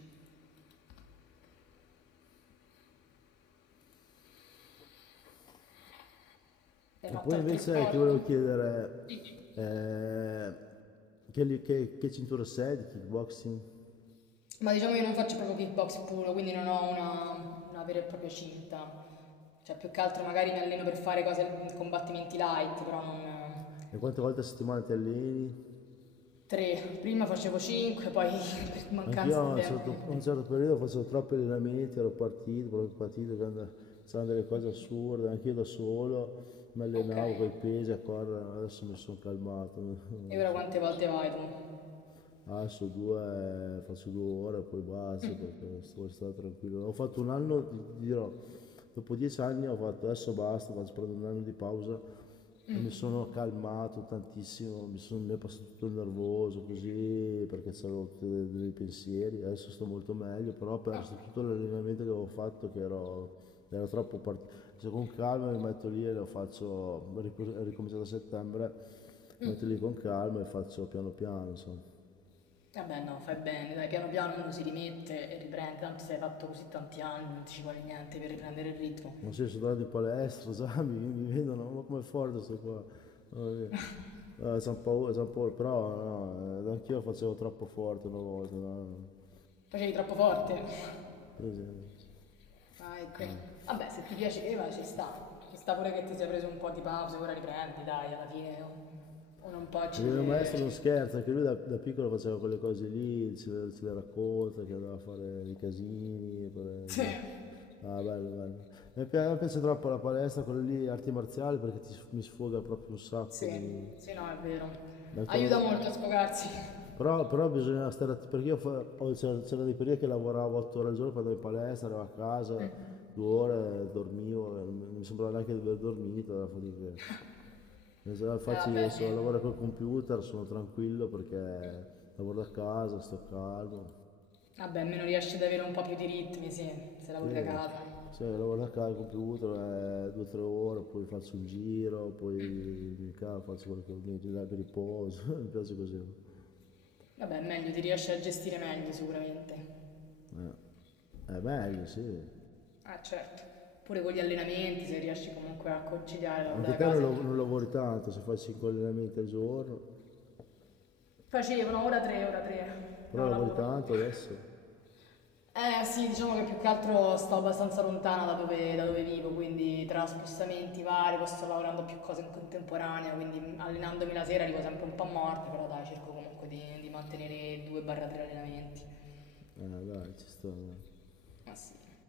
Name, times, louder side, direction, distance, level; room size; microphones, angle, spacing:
voice 1, 4.4-5.1 5.7-6.1 7.0-8.2 9.1-9.3 14.6-18.9 19.7-23.7 26.5-30.2 34.5-34.6 36.9-37.4 40.3-41.6 45.2-45.4 52.7-53.0 60.9-61.1 69.4-69.6 72.7-79.1 83.7-84.0 89.7-91.0 91.4-91.5 92.8-93.4 93.7-95.2 95.5-98.8 99.4-100.8 106.9-107.3 113.3-113.6 114.0-114.8 115.3-117.0 122.6-122.7 127.0-127.2 128.5-129.1 131.6-131.8 134.6-137.8 142.4-142.5 147.2-149.7 151.1-151.3 151.6-151.8 152.8-153.3 153.9-157.1 161.3-164.2 165.5-178.8 181.5-181.7, left 8 dB, 65° left, 2.5 m, -35 dB
voice 2, 7.1-8.9 9.6-10.6 11.3-13.6 23.9-25.6 29.1-33.7 34.1-36.3 36.8-40.4 42.5-48.3 49.0-52.0 52.7-63.3 63.7-68.7 69.4-71.8 79.2-82.8 83.3-83.7 84.4-89.1 91.4-91.9 93.2-93.4 100.0-107.1 107.8-113.9 115.1-115.6 117.0-122.7 123.2-127.0 128.1-131.8 132.2-133.9 137.2-137.6 138.2-146.1 150.3-150.5 151.3-152.3 156.5-159.8 163.1-164.4 179.6-180.8, left 6 dB, 25° left, 0.6 m, -35 dB
28.0 x 25.0 x 6.4 m
cardioid pair, 150°, 19 cm